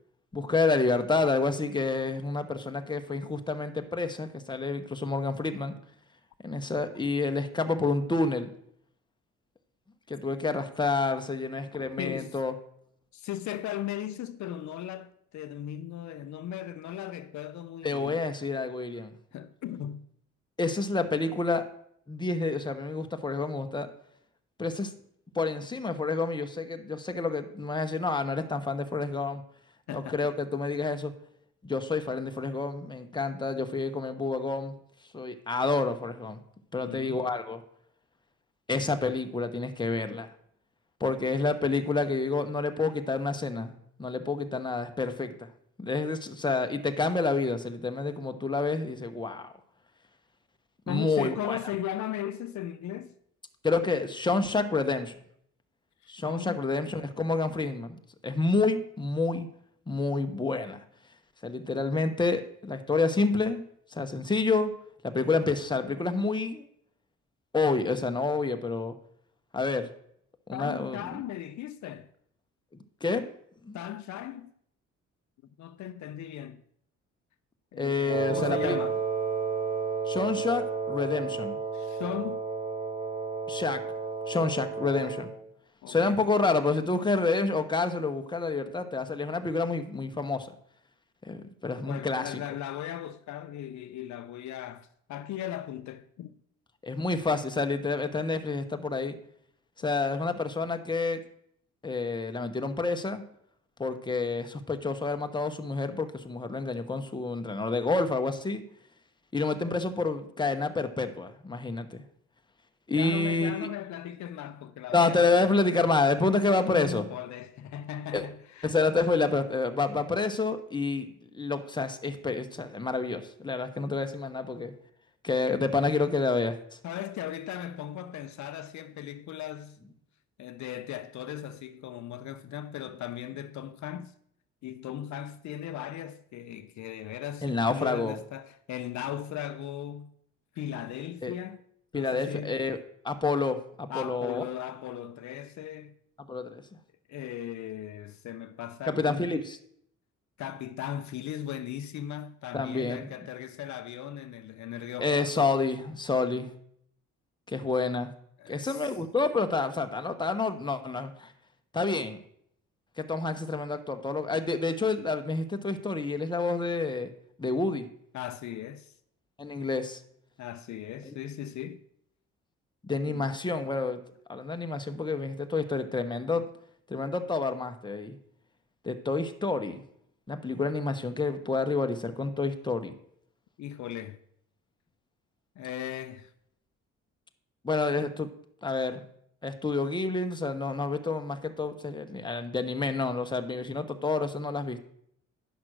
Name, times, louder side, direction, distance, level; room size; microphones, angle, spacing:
voice 1, 0.3-5.8 6.4-8.5 10.1-12.5 17.8-19.1 20.6-21.7 22.1-23.9 24.6-24.9 25.3-29.4 29.9-31.1 31.6-34.7 35.1-36.4 36.7-37.6 38.7-40.3 41.0-45.5 45.8-49.5 50.9-51.6 53.6-55.2 56.1-59.5 59.9-60.8 61.4-63.6 63.9-64.7 65.0-66.7 67.5-68.9 69.5-69.9 70.5-71.2 73.0-73.3 73.7-73.8 77.8-78.8 80.1-81.6 83.5-83.8 84.3-85.3 85.9-90.5 91.2-92.4 96.8-99.2 99.8-101.2 101.8-103.2 103.8-108.6 109.3-112.0 112.9-113.7 114.9-117.0 118.1-118.2 118.6-121.1 121.3-124.7 125.2-126.6 137.4-138.2 141.2-141.3 141.9-142.8 143.0-144.4 146.3-146.6 148.9-149.6 152.5-153.1 155.0-156.5 157.5-158.1 158.5-161.3 161.7-162.2 163.0-167.1 167.4-167.9 169.4-170.0 171.0-171.1 172.8-174.0 174.3-176.4 176.9-178.2 178.8-179.8 180.3-182.9 187.6-188.3 188.6-189.0 189.4-194.8, left 3 dB, 15° left, 1.0 m, -29 dB
voice 2, 12.0-12.4 13.1-18.2 19.3-20.1 29.9-30.3 36.8-37.2 50.9-53.1 56.0-56.6 70.5-72.1 73.7-74.5 75.6-76.6 77.7-79.0 81.7-82.4 85.8-86.2 91.9-96.4 112.9-115.4 116.5-118.7 126.8-129.8 130.4-134.1 134.6-140.1 140.5-141.6 141.9-142.6 143.9-146.0 147.1-149.3 150.4-155.5 158.4-158.9 168.1-168.9 170.4-171.8 173.1-173.3 183.6-184.2 185.6-186.3, left 11 dB, 70° left, 0.6 m, -37 dB
Wind instrument woodwind instrument, 78.1-85.4, right 5 dB, 25° right, 1.4 m, -32 dB
10.0 x 6.0 x 6.2 m
cardioid pair, 90°, 30 cm